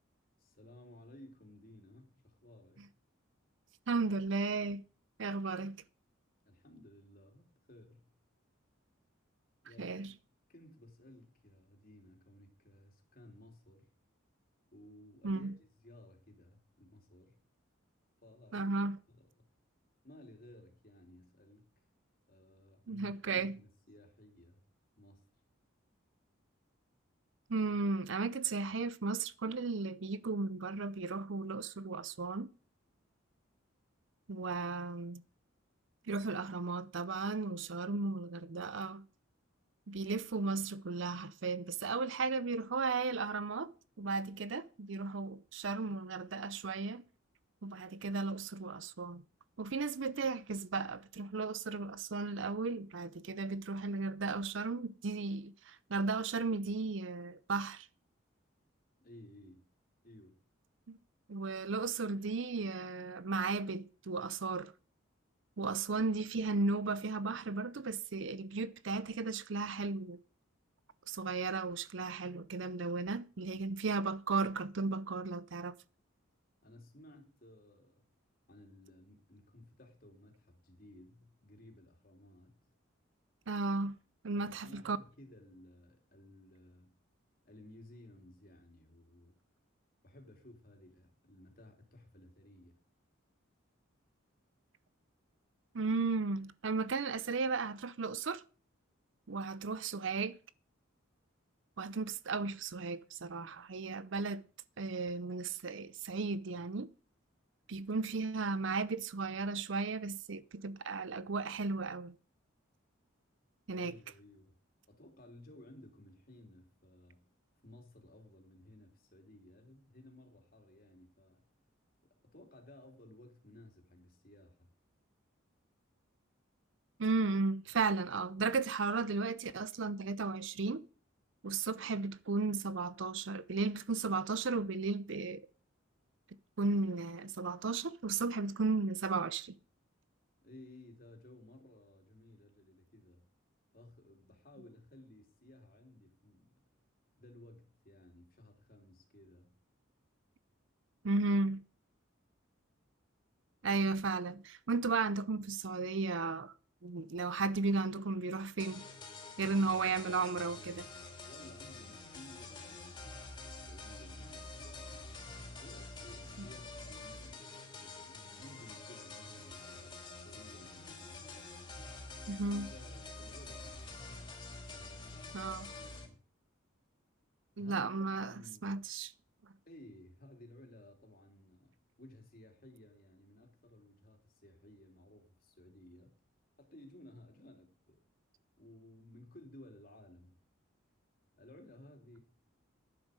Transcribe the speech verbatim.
السلام عليكم دينا، شو أخبارك؟ الحمد لله. ايه اخبارك؟ الحمد لله بخير. يا خير. كنت بسألك يا دينا، كونك سكان مصر وأبي أجي مم. زيارة كذا لمصر، فقلت اها. مالي غيرك يعني أسألك آه، عن اوكي. الأماكن السياحية في مصر. مم. اماكن سياحية في مصر، كل اللي بيجوا من بره بيروحوا الاقصر واسوان، وبيروحوا الاهرامات طبعا وشرم والغردقة. بيلفوا مصر كلها حرفيا، بس اول حاجة بيروحوها هي الاهرامات، وبعد كده بيروحوا شرم والغردقة شوية، وبعد كده الأقصر وأسوان. وفي ناس بتعكس بقى، بتروح الأقصر وأسوان الأول وبعد كده بتروح الغردقة وشرم دي. الغردقة وشرم دي آه، بحر. إي إي إيوه. والأقصر دي آه، معابد وآثار. وأسوان دي فيها النوبة، فيها بحر برضو، بس البيوت بتاعتها كده شكلها حلو، صغيرة وشكلها حلو كده، ملونة، اللي هي كان فيها بكار، كرتون بكار لو تعرف. أنا سمعت آه، عن ال- إنكم فتحتوا متحف جديد قريب الأهرامات. اه، المتحف وسمعت القومي. كذا ال ال الميوزيومز يعني، وبحب أشوف هذه المتاحف التحف الأثرية. امم المكان الأثرية بقى هتروح الأقصر، وهتروح سوهاج، وهتنبسط قوي في سوهاج. بصراحة هي بلد آه، من الص- الصعيد يعني. بيكون فيها معابد صغيرة شوية، بس بتبقى الأجواء حلوة قوي أيوه هناك. أيوه. أتوقع الجو عندكم الحين في في مصر أفضل من هنا في السعودية، هنا مرة حر يعني، فأتوقع ده أفضل وقت مناسب حق السياحة. امم فعلا، اه درجة الحرارة دلوقتي أصلا تلاتة وعشرين، والصبح بتكون سبعتاشر، بالليل بتكون سبعتاشر، وبالليل ب- بتكون آه، سبعتاشر، والصبح بتكون سبعة وعشرين. إي إي ذا جو مرة جميل، أجل إلى كذا. أخ بحاول أخلي السياحة عندي في ذا الوقت يعني، في شهر خمس كذا. مهم. ايوه فعلا. وانتوا بقى عندكم في السعودية، لو حد بيجي عندكم بيروح فين غير ان هو يعمل عمرة وكده؟ والله عندنا كثير أماكن في السعودية مناسبة، وفي السياحة كمان عندنا كذا معالم أثرية مناسبة. مهم. عندك العلا، اه، لا هذه ما طبعا. سمعتش. اي هذه العلا طبعا وجهة سياحية يعني، من أكثر الوجهات السياحية المعروفة في السعودية، حتى يجونها أجانب ومن كل دول العالم. العلا هذه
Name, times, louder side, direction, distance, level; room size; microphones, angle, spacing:
voice 1, 0.4-2.9 6.4-8.1 9.6-10.1 10.5-13.9 14.7-17.4 18.2-18.7 19.1-19.5 20.0-21.7 22.3-24.6 25.0-25.2 59.0-59.7 60.0-60.4 76.6-78.0 78.5-82.7 84.3-87.0 87.4-89.4 90.0-92.8 113.7-114.5 114.9-117.3 117.5-121.4 122.0-124.7 127.8-127.9 140.4-143.3 143.7-146.6 147.2-149.6 161.2-163.1 163.5-165.2 165.6-167.5 167.8-171.3 172.2-173.8 175.1-176.2 177.6-178.8 179.6-186.2 186.6-188.0 188.6-190.4 191.3-192.2, left 1 dB, 45° left, 3.2 m, -57 dB
voice 2, 3.9-4.8 5.2-5.8 9.8-10.1 15.2-15.5 18.5-19.0 22.9-23.6 27.5-32.5 34.3-35.2 36.1-39.1 39.9-43.7 44.0-47.0 47.6-49.2 49.6-57.9 60.9-61.0 61.3-64.7 65.6-70.2 71.1-75.7 83.5-83.9 84.2-85.0 95.7-98.4 99.3-100.4 101.8-104.5 104.8-106.9 107.7-112.1 113.7-113.9 127.0-130.8 131.4-135.4 136.6-139.5 151.0-151.6 153.6-156.5 156.8-158.8 159.4-160.9 166.4-166.5 172.3-172.7 175.3-175.7 177.6-178.3 178.6-179.1, right 4 dB, 60° right, 0.6 m, -35 dB
sound 1, 158.6-176.1, left 3 dB, 20° left, 3.2 m, -48 dB
11.5 x 9.8 x 5.1 m
head